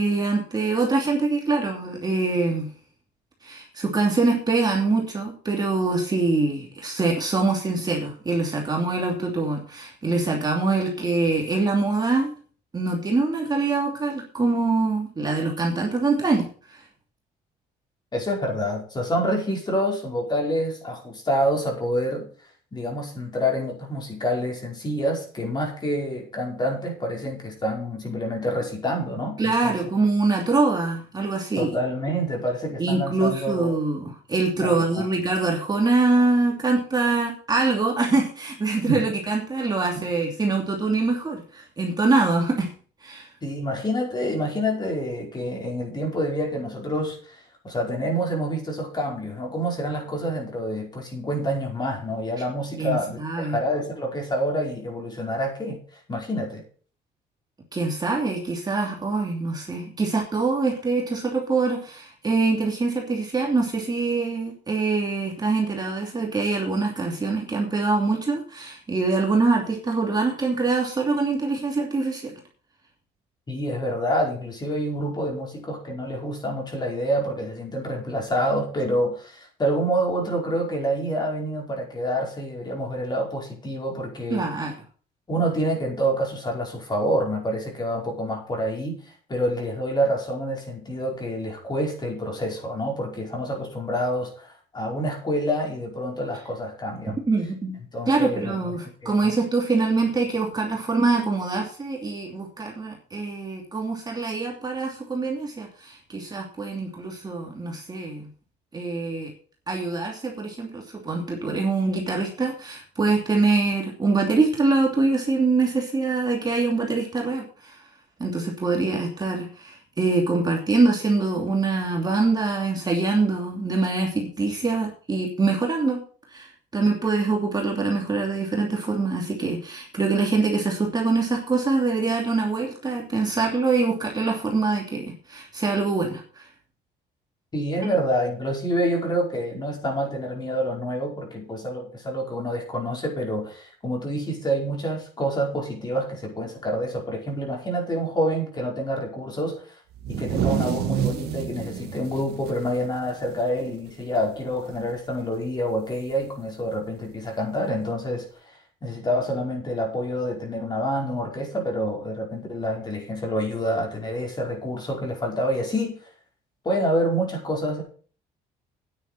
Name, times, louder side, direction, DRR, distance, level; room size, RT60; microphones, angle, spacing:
voice 1, 0.0-2.7 3.4-12.3 12.7-16.8 29.4-31.8 32.8-42.7 43.0-43.3 52.8-53.6 57.7-72.3 84.3-84.7 97.3-97.8 98.1-108.3 108.7-109.3 109.7-117.8 118.2-126.0 126.3-136.5 137.8-137.9, right 3 dB, 25° right, 0 dB, 2.7 m, -24 dB
voice 2, 18.1-22.3 22.7-29.7 31.6-33.8 34.6-35.1 38.9-39.0 39.9-40.1 43.4-55.8 56.1-56.6 73.5-84.5 85.3-97.2 97.9-98.5 99.0-99.3 137.5-149.8 150.1-158.3 158.8-165.9 166.7-167.8, equal, 25° left, 0 dB, 5.1 m, -27 dB
sound 1, 149.9-153.7 154.0-154.2 154.5-155.0 156.1-156.2 157.2-157.3, right 9 dB, 75° right, 1.5 m, -29 dB
9.9 x 9.0 x 5.8 m, 0.42 s
cardioid pair, 110°, 17 cm